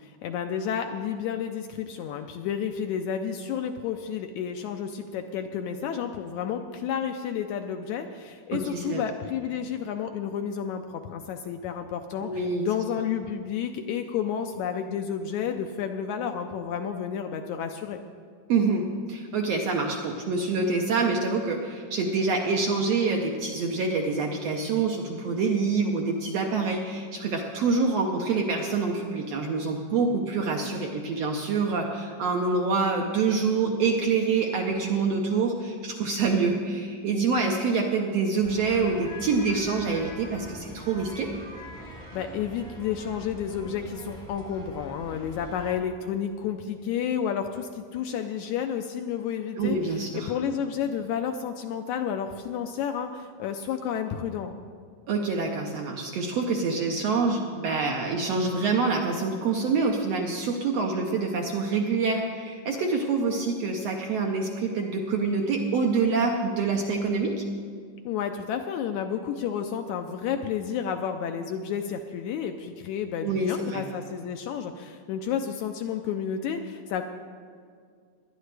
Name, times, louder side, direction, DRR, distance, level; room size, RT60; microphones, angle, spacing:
voice 1, 0.0-18.0 42.0-54.6 68.0-77.0, left 8 dB, 80° left, 6 dB, 1.8 m, -31 dB
voice 2, 8.5-9.0 12.2-12.7 18.5-41.3 49.6-50.3 55.1-67.4 73.2-73.8, right 4 dB, 70° right, 1 dB, 1.6 m, -26 dB
sound 1, 38.4-45.8, equal, 5° left, 0.3 m, -44 dB
19.0 x 11.5 x 3.3 m, 2.1 s
omnidirectional pair, 3.8 m